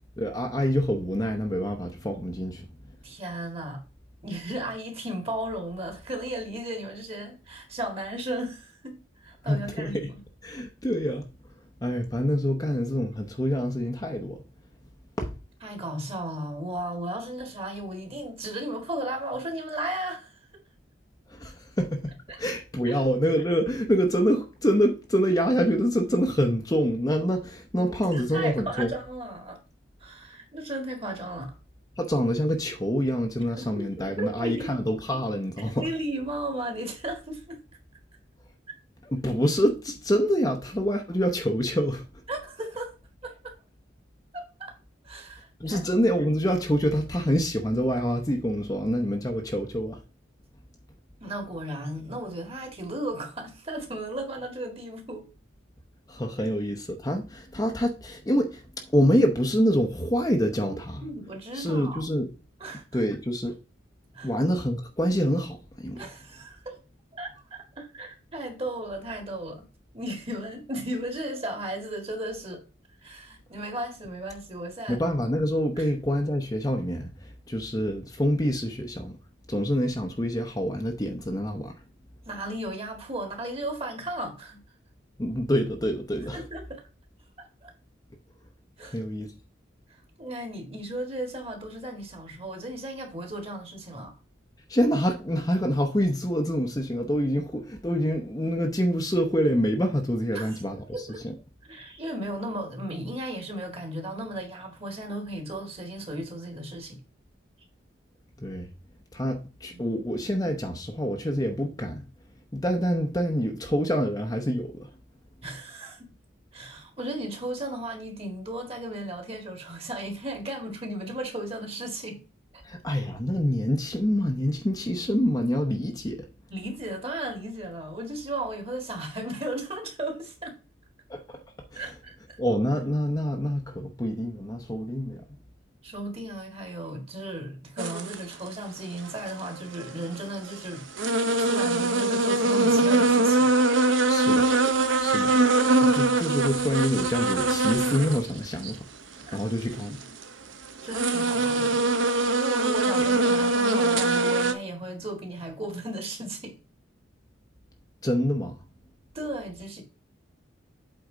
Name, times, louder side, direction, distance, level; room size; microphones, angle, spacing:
voice 1, 0.2-2.6 9.4-10.1 10.4-11.3 11.8-14.4 15.2-15.3 21.3-22.1 22.4-28.9 32.0-35.9 39.1-42.0 45.6-50.0 56.1-58.6 58.9-61.1 61.5-62.3 62.9-63.6 64.2-66.1 74.9-77.1 77.5-79.2 79.5-81.7 85.2-86.4 88.8-89.3 94.7-100.8 101.2-101.3 108.4-108.7 109.1-112.0 112.5-114.9 122.6-126.2 131.1-131.4 131.7-131.9 132.4-135.2 144.1-144.5 145.0-145.3 145.7-148.8 149.3-150.0 158.0-158.6, equal, 20° left, 0.8 m, -26 dB
voice 2, 3.0-3.8 4.2-10.2 15.6-20.3 22.3-22.4 22.9-23.0 27.9-29.6 30.0-31.5 33.6-34.7 35.6-37.6 42.3-42.9 43.2-43.6 44.3-44.7 45.0-45.9 51.2-55.3 60.6-60.8 61.0-62.0 62.6-63.0 64.1-64.3 66.0-66.8 67.1-69.7 69.9-72.6 73.0-75.0 75.8-75.9 82.3-84.6 86.3-86.8 87.4-87.7 88.8-89.0 90.2-94.1 100.3-100.6 100.9-101.2 101.6-107.0 109.7-109.8 115.4-116.1 116.5-122.2 122.5-122.6 126.5-130.6 131.8-132.4 135.8-140.9 141.4-143.5 145.1-145.2 149.3-149.4 150.8-151.8 152.4-156.5 159.1-159.8, right 1 dB, 30° right, 1.8 m, -35 dB
sound 1, 137.8-138.2 139.8-139.9 140.5-140.6 141.0-148.3 148.6-148.7 149.3-150.2 150.8-154.5, right 2 dB, 75° right, 0.8 m, -22 dB
8.2 x 4.2 x 3.9 m
head